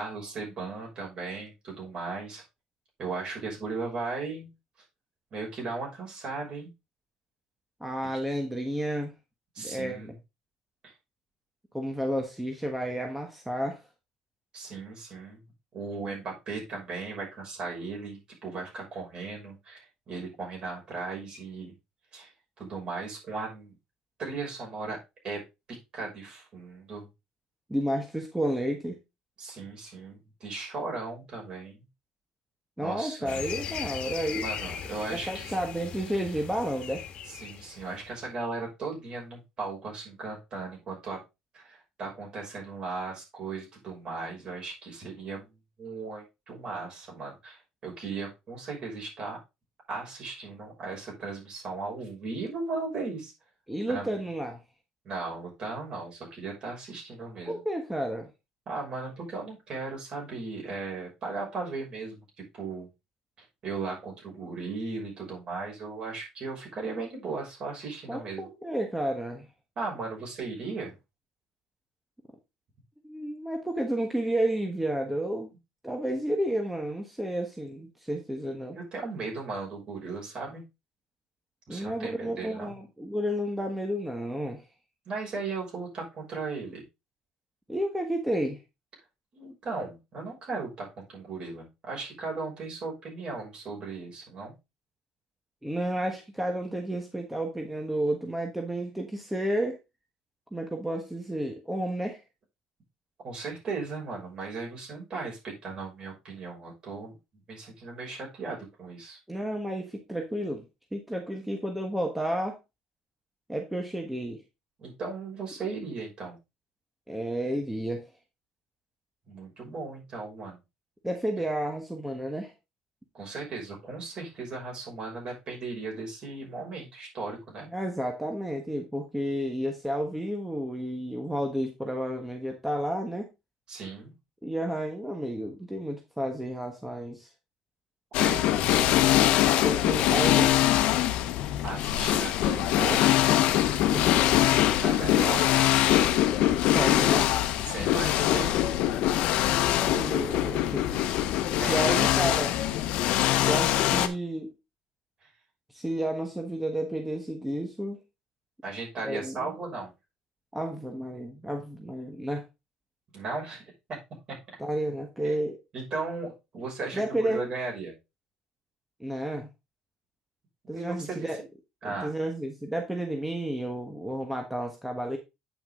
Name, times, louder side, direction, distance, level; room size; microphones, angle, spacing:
voice 1, 0.0-2.4 3.0-4.5 5.3-6.7 9.5-10.2 10.8-10.9 14.5-15.4 15.7-21.7 22.1-22.3 22.6-23.7 24.2-25.0 25.2-25.4 25.9-27.1 29.4-31.8 32.8-33.4 34.4-35.6 37.3-41.2 41.5-45.5 45.8-49.4 49.9-53.3 53.9-54.2 55.0-57.6 58.7-62.2 62.5-62.9 63.6-68.5 69.8-70.9 78.7-80.6 81.7-82.7 85.1-86.8 89.3-94.5 103.2-107.1 107.5-109.2 114.8-116.4 119.3-120.6 123.1-127.7 133.7-134.1 138.1-139.3 141.6-143.0 144.8-145.4 147.6-148.6 151.5-152.1 153.3-153.5 155.2-155.3 158.6-159.9 163.1-164.0 164.3-164.4 165.2-165.3 165.7-167.9 170.7-171.3 171.8-172.1, right 3 dB, 45° right, 6.1 m, -37 dB
voice 2, 7.8-9.1 9.6-10.1 11.7-13.8 27.7-29.0 32.8-34.5 35.1-37.0 53.7-54.6 57.5-58.3 68.1-69.5 73.0-75.5 75.8-78.8 81.7-84.6 87.7-88.6 95.6-99.8 100.5-102.2 109.3-110.6 110.9-112.6 113.5-114.4 117.1-118.1 121.0-122.5 127.7-133.3 134.4-137.3 139.5-140.5 143.8-144.4 146.7-147.3 149.7-151.1 151.7-152.6 153.4-154.6 155.7-158.0 159.0-159.5 160.5-162.4 164.6-165.6 166.9-167.4 169.0-169.5 170.7-171.4 171.8-175.2, right 1 dB, 5° right, 1.3 m, -31 dB
sound 1, 33.3-38.2, left 8 dB, 55° left, 1.7 m, -38 dB
sound 2, 138.1-154.1, left 13 dB, 75° left, 0.9 m, -23 dB
8.9 x 5.9 x 3.7 m
cardioid pair, 115°, 2 cm